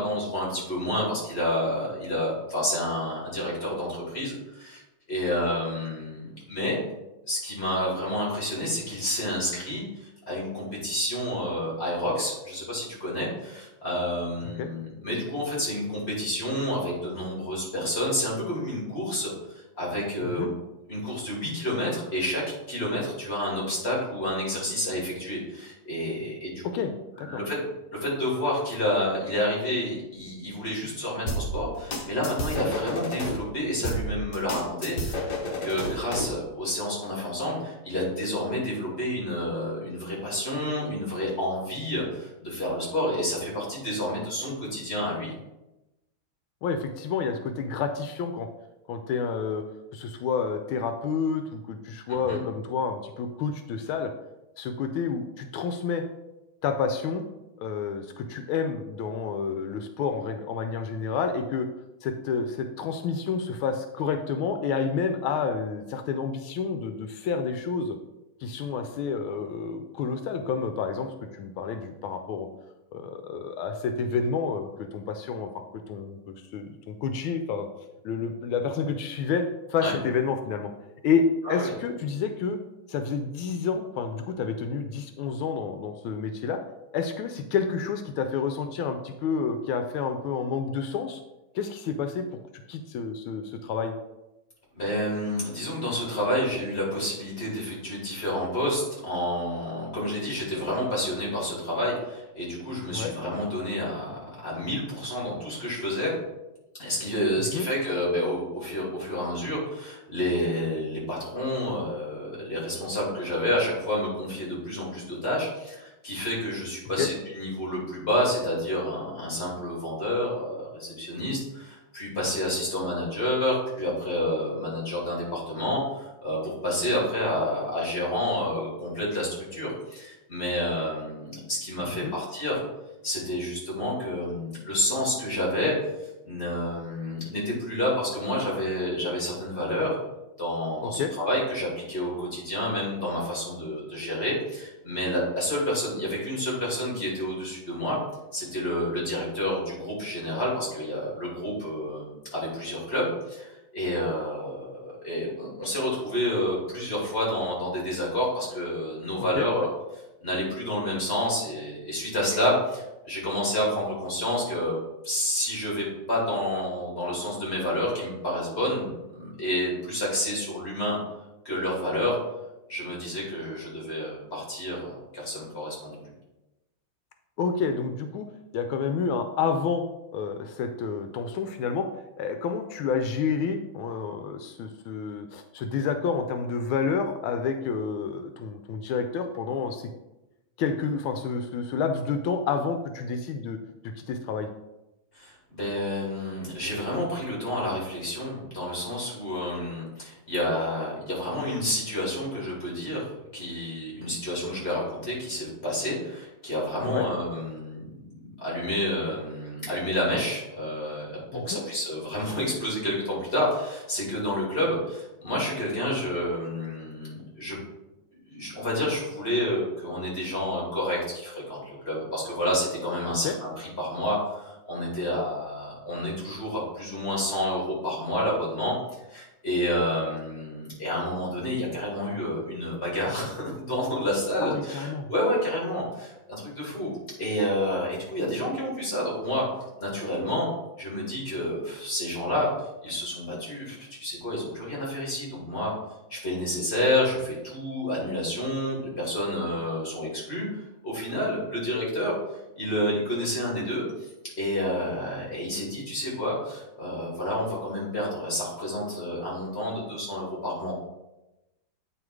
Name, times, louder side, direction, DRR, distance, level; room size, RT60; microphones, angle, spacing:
voice 1, 0.0-4.8 5.1-6.8 7.3-20.6 20.9-26.9 27.2-27.6 28.0-45.3 52.1-52.4 79.8-80.0 81.5-81.7 94.7-106.2 106.8-132.6 133.0-135.7 136.0-139.9 140.4-148.0 148.3-159.7 160.2-164.8 165.0-171.0 171.4-172.2 172.7-176.0 195.1-207.9 208.4-217.6 218.3-239.5 239.8-240.5 240.8-245.7 246.1-252.1 252.6-254.1 254.4-260.7, left 1 dB, 30° left, -4 dB, 2.8 m, -29 dB
sound 1, 31.3-33.4 33.8-36.4, equal, 55° left, 1.6 m, -30 dB
voice 2, 46.6-48.5 48.9-49.6 49.9-54.1 54.6-56.0 56.6-57.2 57.6-61.7 62.0-68.0 68.4-72.5 72.9-77.7 78.0-80.7 81.0-82.6 82.9-86.6 86.9-91.2 91.5-92.3 92.5-94.0 102.9-103.2 107.5-107.7 117.0-117.1 131.8-132.2 140.8-141.1 159.2-159.7 177.4-179.8 180.1-181.9 182.2-189.9 190.6-193.6 193.8-194.5 206.8-207.1 211.3-211.6 223.2-223.4 234.4-235.1, left 5 dB, 85° left, 7 dB, 1.4 m, -29 dB
9.0 x 3.3 x 4.7 m, 0.97 s
omnidirectional pair, 2.2 m